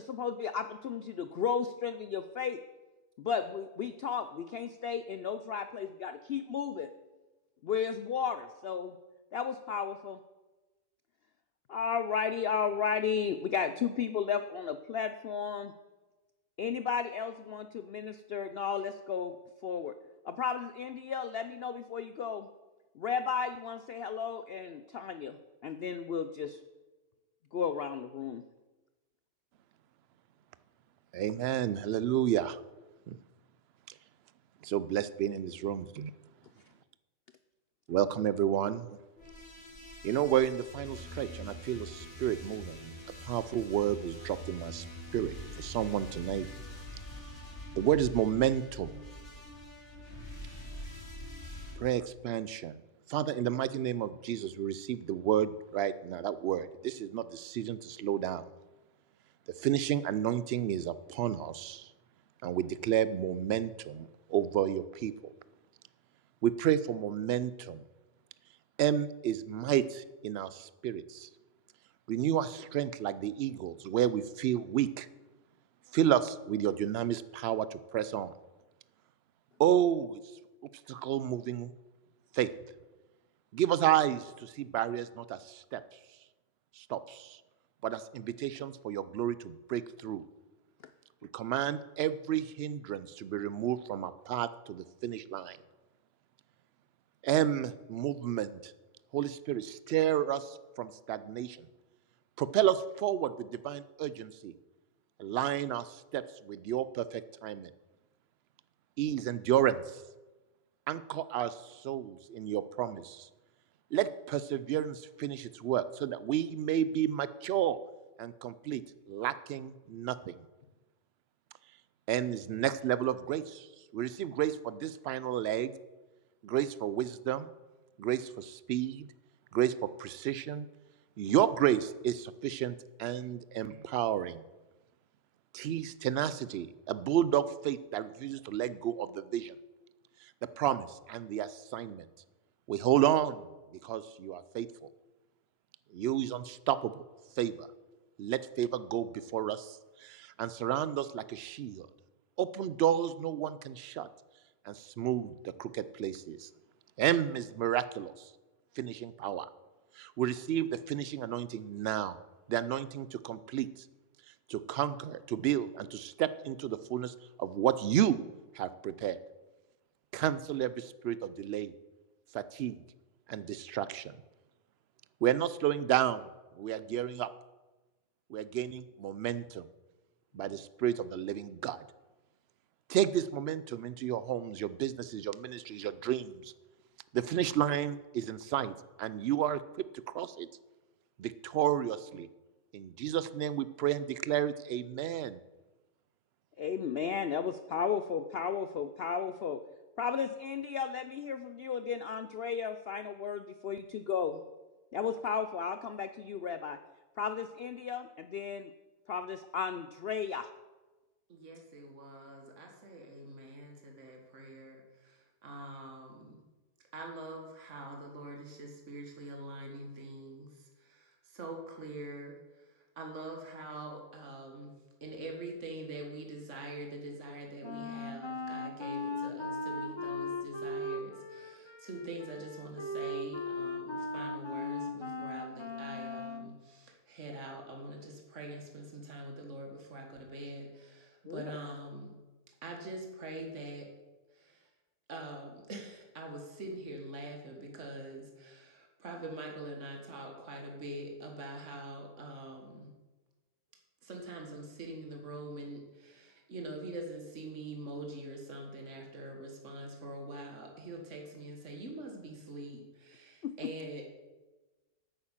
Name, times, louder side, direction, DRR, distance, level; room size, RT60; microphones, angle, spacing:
voice 1, 0.0-2.6 3.2-6.9 7.6-9.0 9.3-10.2 11.7-15.7 16.6-19.4 19.6-19.9 20.2-22.5 23.0-25.4 25.6-26.6 27.5-28.4 196.6-199.6 200.0-204.4 204.9-206.8 207.2-208.7 209.1-210.5 241.3-241.5 263.4-263.5, left 7 dB, 70° left, 11 dB, 0.5 m, -34 dB
voice 2, 31.1-32.6 33.1-33.2 34.6-36.1 37.9-38.9 40.0-43.0 43.2-44.8 45.1-46.5 47.7-49.0 51.8-52.8 53.1-58.5 59.6-61.9 62.4-65.3 66.4-67.8 68.8-71.3 72.1-75.1 75.9-78.3 79.6-80.2 80.9-81.7 82.3-82.5 83.5-85.8 86.8-87.4 87.8-90.2 91.3-95.6 97.2-98.7 99.1-101.7 102.4-104.5 105.2-107.7 109.0-110.0 110.9-113.3 113.9-117.8 118.2-118.8 119.1-120.3 122.1-123.7 123.9-125.7 126.4-127.5 128.0-129.1 129.5-130.7 131.2-132.7 133.0-134.4 135.5-139.5 140.6-142.1 142.7-143.5 143.8-144.9 145.9-147.0 147.4-147.7 148.2-151.9 152.4-154.1 154.6-156.5 157.0-158.3 158.8-159.5 160.0-162.2 162.5-163.7 164.5-168.2 168.5-169.2 170.1-171.7 172.3-172.8 173.3-174.1 175.2-176.3 176.6-177.3 178.3-179.7 180.3-181.8 182.9-186.5 187.1-189.9 190.1-190.5 191.2-192.3 192.7-195.4, right 11 dB, 70° right, 16 dB, 0.6 m, -31 dB
sound 1, 39.2-51.8, left 1 dB, 50° left, 2.9 m, -45 dB
voice 3, 211.3-216.4 216.9-224.7 225.0-242.1 242.6-243.9 244.3-244.7 245.1-252.9 254.0-264.0, right 2 dB, 50° right, 2 dB, 2.0 m, -44 dB
Wind instrument woodwind instrument, 227.6-236.5, left 2 dB, 20° left, 0.9 m, -38 dB
9.1 x 8.9 x 7.3 m, 1.2 s
omnidirectional pair, 1.6 m